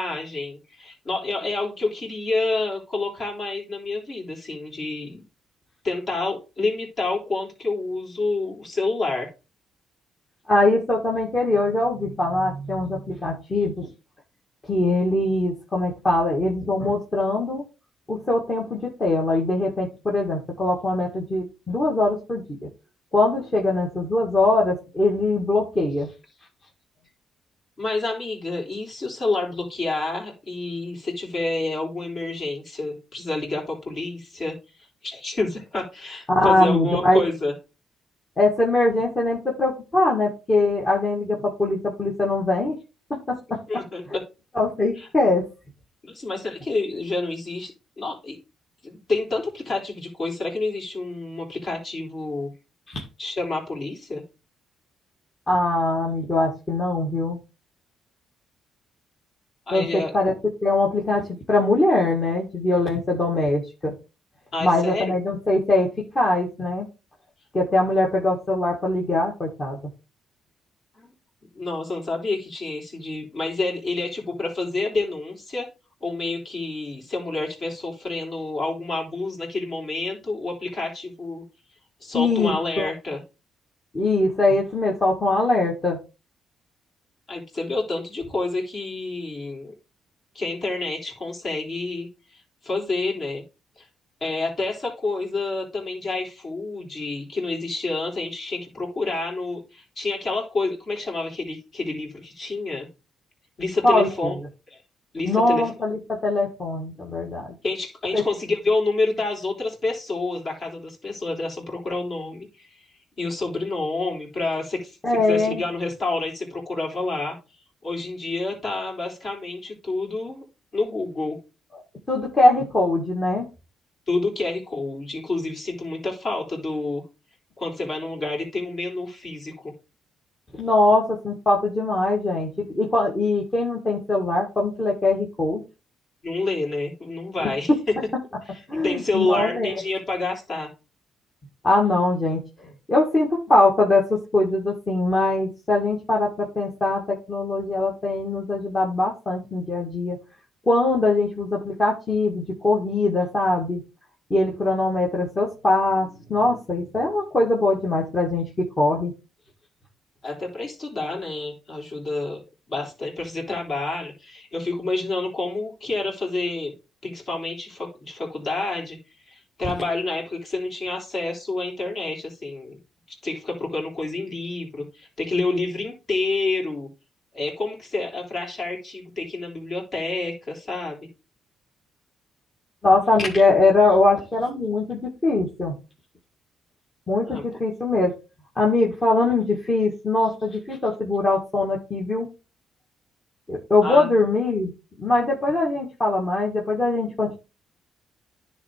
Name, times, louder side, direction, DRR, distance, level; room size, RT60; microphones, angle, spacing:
voice 1, 0.0-5.2 5.8-9.3 27.8-34.6 35.0-37.5 43.7-44.0 45.0-45.1 46.0-48.4 48.8-52.5 53.2-54.2 59.7-60.1 64.5-65.1 71.0-71.1 71.5-75.7 76.0-81.4 82.0-83.2 87.3-89.7 90.3-93.4 93.8-93.9 94.2-102.9 103.6-104.3 104.7-104.8 105.1-105.6 107.6-112.8 113.2-117.4 117.8-120.5 120.7-121.4 124.1-127.0 127.6-129.7 136.2-137.7 138.5-140.7 160.2-162.4 162.7-166.7 167.0-169.0 169.3-172.8 173.1-176.9 177.3-181.1 187.3-187.4 193.8-194.1, left 3 dB, 45° left, -1 dB, 3.8 m, -28 dB
voice 2, 10.5-13.9 14.7-17.6 18.1-22.6 23.1-26.1 36.3-37.2 38.4-42.8 43.3-43.4 44.6-45.4 52.9-53.0 55.5-57.4 59.7-60.3 60.6-63.9 64.6-66.9 67.5-69.8 82.1-82.9 83.9-86.0 103.8-104.1 105.2-107.5 108.1-108.2 115.0-115.6 122.1-123.5 130.6-135.6 137.4-137.5 138.7-139.7 141.6-150.2 150.7-153.8 154.3-159.1 182.8-185.8 187.1-188.1 188.6-192.3 193.5-194.7 195.0-197.4, left 2 dB, 30° left, -2 dB, 2.1 m, -22 dB
10.5 x 3.5 x 4.9 m, 0.30 s
cardioid pair, 90°, 0 cm